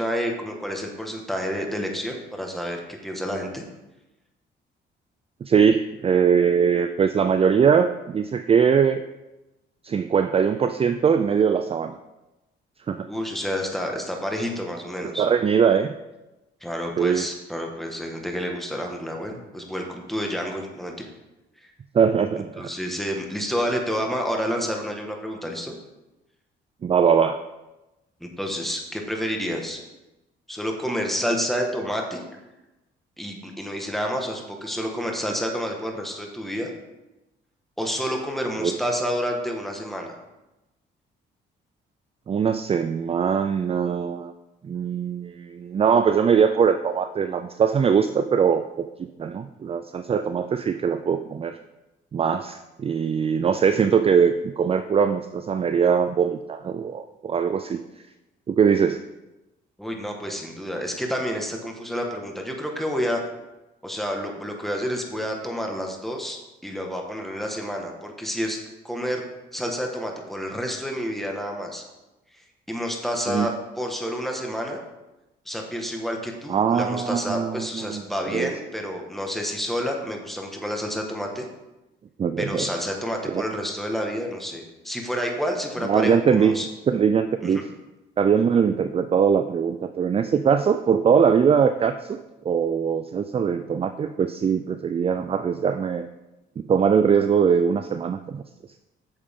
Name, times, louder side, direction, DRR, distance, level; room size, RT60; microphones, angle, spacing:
voice 1, 0.0-3.6 13.0-15.3 16.6-21.1 22.6-25.7 28.2-29.8 30.5-32.3 33.2-36.7 37.8-40.1 59.8-63.2 63.8-68.6 68.8-69.2 69.5-71.8 72.7-74.8 75.4-81.5 82.4-86.7 87.4-87.7, equal, ahead, 1 dB, 1.5 m, -29 dB
voice 2, 5.4-9.0 9.8-12.0 12.9-13.1 15.0-15.9 17.0-17.3 21.9-22.7 26.8-27.4 38.6-38.7 42.3-44.3 44.6-51.5 52.1-57.8 58.5-59.0 73.3-73.5 76.5-78.0 78.3-78.5 82.2-82.7 83.3-83.4 85.8-86.5 86.9-87.6 88.2-92.2 92.4-96.1 96.6-98.4, right 7 dB, 30° right, 10 dB, 0.4 m, -21 dB
8.9 x 6.6 x 3.7 m, 1.0 s
cardioid pair, 90°, 20 cm